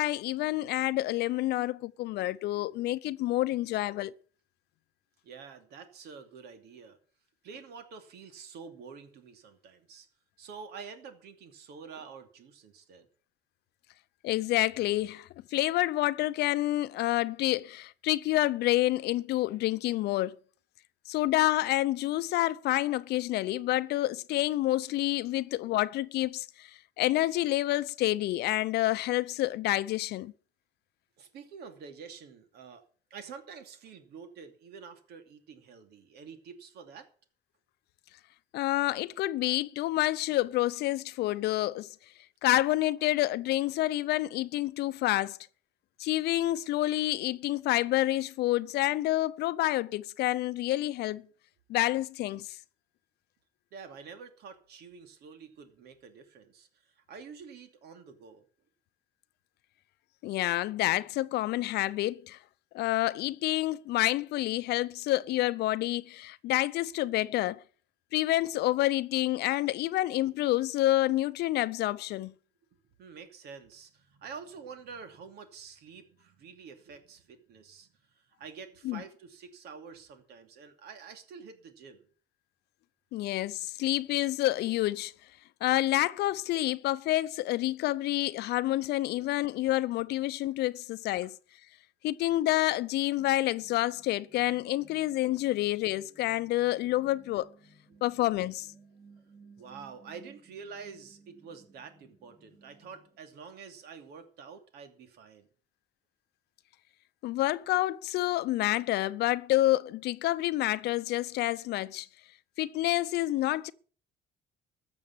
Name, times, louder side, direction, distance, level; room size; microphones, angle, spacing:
voice 1, 0.0-4.1 14.2-20.3 21.1-30.3 38.5-41.9 42.4-45.4 46.0-51.2 51.7-52.6 60.2-62.4 62.7-67.6 68.1-72.3 78.8-79.0 83.1-85.1 85.6-91.3 92.0-97.5 98.0-98.7 107.2-112.1 112.6-113.7, left 16 dB, 75° left, 0.6 m, -28 dB
voice 2, 5.2-7.0 7.4-10.1 10.4-13.1 31.2-32.8 33.1-37.1 53.7-58.4 72.7-82.1 91.2-91.3 99.6-105.5, right 6 dB, 75° right, 2.7 m, -48 dB
sound 1, 93.2-103.2, right 3 dB, 25° right, 4.2 m, -58 dB
14.0 x 7.2 x 8.6 m
cardioid pair, 110°, 17 cm